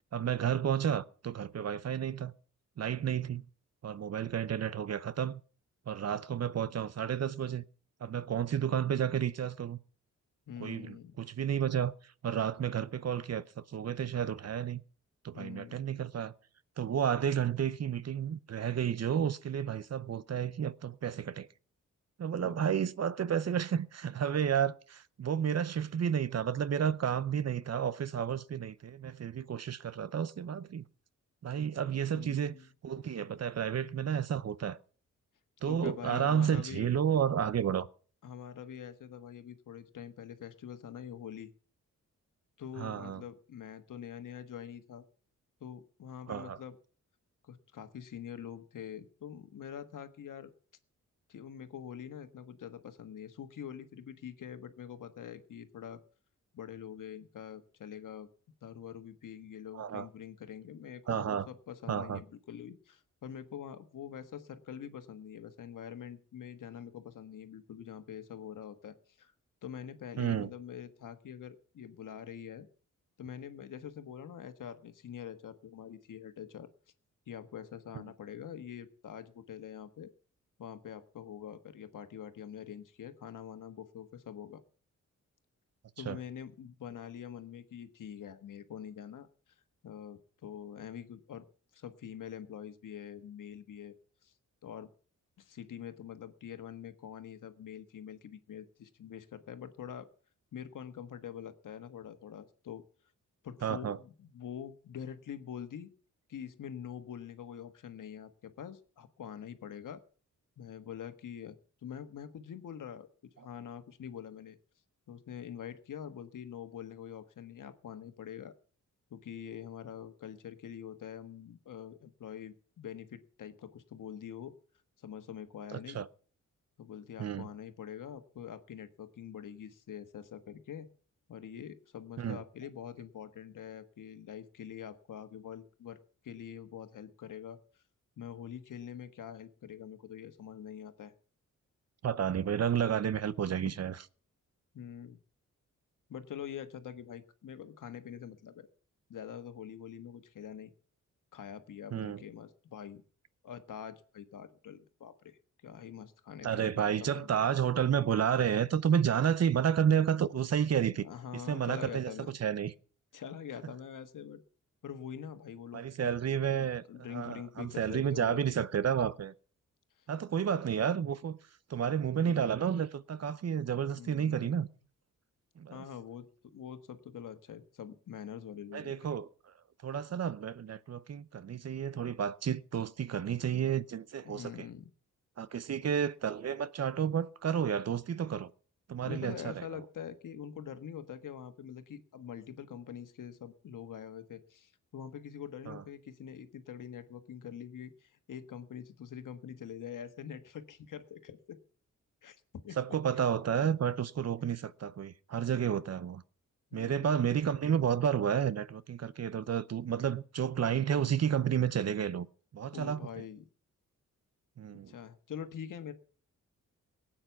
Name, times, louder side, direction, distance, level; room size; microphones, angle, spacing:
voice 1, 0.1-2.3 2.8-3.4 3.8-5.4 5.9-7.6 8.0-9.8 10.6-11.9 12.2-14.8 15.2-16.3 16.8-21.5 22.2-30.8 31.4-32.5 32.8-34.8 35.6-37.9 42.8-43.2 46.3-46.6 59.7-60.1 61.1-61.5 61.9-62.2 70.2-70.5 86.1-86.2 103.6-104.0 125.7-126.1 127.2-127.5 132.2-132.4 142.0-144.0 151.9-152.2 156.4-161.1 161.3-162.7 165.7-166.8 167.1-169.3 170.1-171.4 171.7-174.7 175.6-175.8 178.7-179.3 179.8-184.7 185.4-188.5 188.9-189.8 195.7-195.8 202.8-206.2 206.7-212.3 212.5-213.0 214.6-214.9, right 8 dB, 55° right, 0.7 m, -31 dB
voice 2, 10.5-11.2 15.3-15.8 22.4-22.5 32.1-32.7 35.6-36.9 38.2-41.5 42.6-45.0 45.6-46.8 47.4-50.5 51.3-56.0 56.5-58.3 58.6-69.3 69.6-72.7 73.2-76.7 77.3-80.1 80.6-84.6 86.0-89.3 89.8-91.4 91.7-93.9 94.2-94.3 94.6-94.9 95.4-100.1 100.5-102.8 103.4-105.9 106.3-110.0 110.6-113.1 113.4-114.6 115.1-118.5 119.1-124.5 125.0-126.0 126.8-130.9 131.3-136.0 136.2-137.6 138.2-141.1 144.7-145.2 146.1-148.7 149.1-150.7 151.3-153.0 153.4-157.3 161.0-162.3 163.1-164.4 164.8-166.1 166.5-168.5 174.0-174.6 175.7-179.1 184.2-184.9 189.1-201.6 202.2-202.4 202.6-202.8 206.7-207.4 212.7-213.4 214.7-215.9, left 9 dB, 80° left, 1.4 m, -45 dB
18.5 x 8.8 x 5.8 m
cardioid pair, 90°, 31 cm